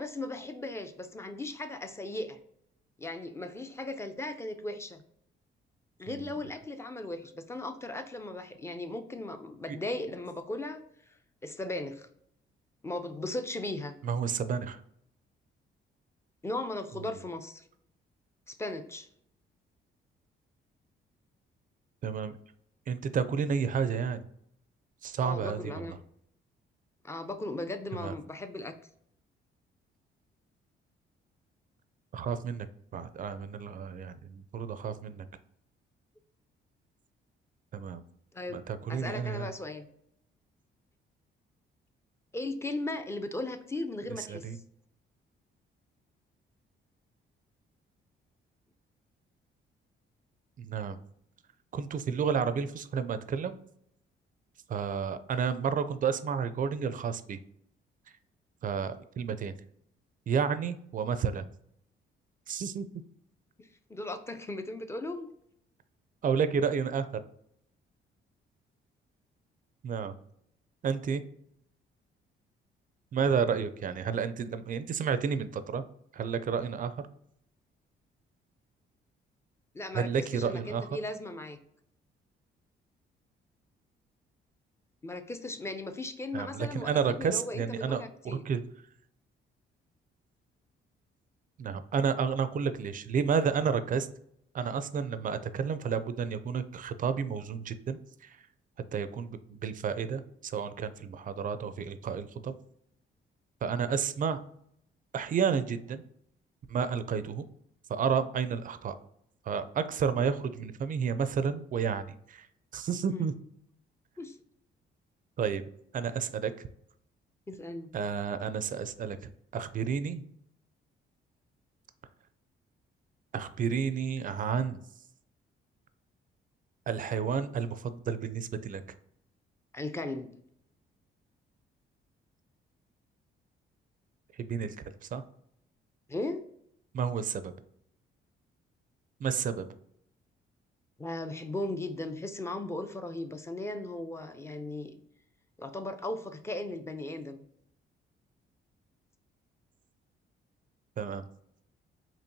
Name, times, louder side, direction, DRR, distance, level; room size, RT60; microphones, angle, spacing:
voice 1, 0.0-2.4 3.0-5.0 6.0-10.8 11.4-12.1 12.8-14.0 16.4-17.6 18.5-19.1 25.2-26.0 27.0-28.7 38.3-38.6 38.9-39.9 42.3-44.4 63.9-65.3 79.7-81.6 85.0-88.4 113.1-113.3 114.2-114.4 117.5-117.9 129.7-130.3 136.1-136.4 141.0-144.9 145.6-147.5, left 2 dB, 15° left, 9 dB, 0.5 m, -37 dB
voice 2, 14.0-14.8 16.9-17.2 22.0-22.4 22.9-24.2 25.0-26.0 27.9-28.1 32.1-32.7 32.9-35.3 37.7-38.0 38.5-39.5 44.2-44.6 50.6-51.0 51.7-53.6 54.7-57.4 58.6-59.5 60.3-61.5 62.5-62.9 66.2-67.1 69.8-70.1 70.8-71.2 73.1-75.8 76.1-77.1 79.9-81.0 86.3-88.6 91.6-94.1 94.5-98.0 98.9-102.5 103.6-104.4 105.1-106.0 106.7-107.5 107.9-109.0 109.5-112.5 112.7-113.3 115.4-115.6 115.9-116.5 117.9-119.2 119.5-120.2 123.3-124.8 126.9-128.8 134.5-134.8 135.1-135.2 136.9-137.5 139.2-139.7 151.0-151.3, right 6 dB, 45° right, 12 dB, 0.4 m, -31 dB
4.4 x 2.9 x 2.7 m, 0.71 s
cardioid pair, 90°, 20 cm